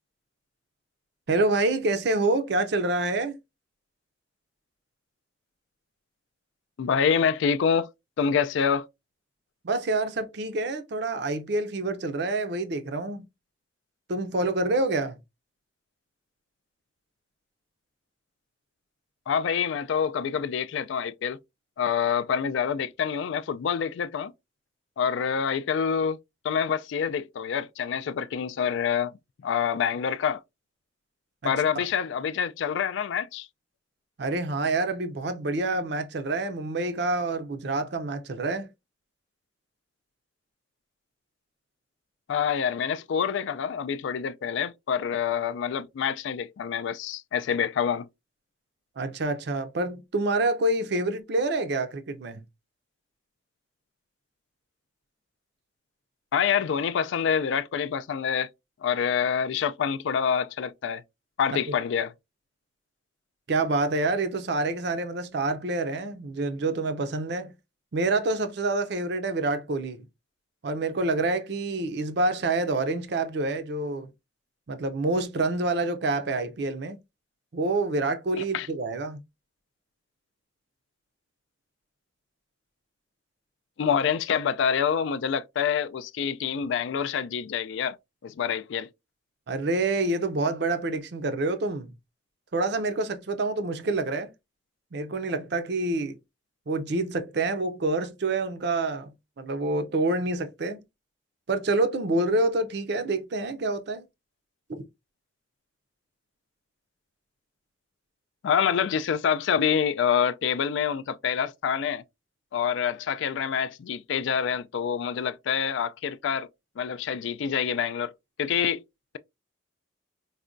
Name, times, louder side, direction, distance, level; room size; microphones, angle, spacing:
voice 1, 1.3-3.4 9.6-13.3 14.1-15.2 31.4-31.5 34.2-38.7 49.0-52.4 63.5-67.5 67.9-70.0 70.6-74.1 74.7-77.0 77.5-79.2 89.5-91.9 92.5-94.3 94.9-96.2 96.7-99.1 99.4-100.8 101.5-104.1 104.7-104.8, right 2 dB, 55° right, 0.5 m, -27 dB
voice 2, 6.8-7.9 8.2-8.9 19.3-21.4 21.8-24.3 25.0-26.2 26.4-29.1 29.4-30.4 31.4-33.5 42.3-48.1 56.3-58.5 58.8-61.0 61.4-62.1 78.5-78.7 83.8-88.0 88.2-88.9 108.4-112.0 112.5-116.5 116.8-118.1 118.4-118.8, left 7 dB, 70° left, 0.3 m, -26 dB
4.7 x 2.2 x 2.5 m
head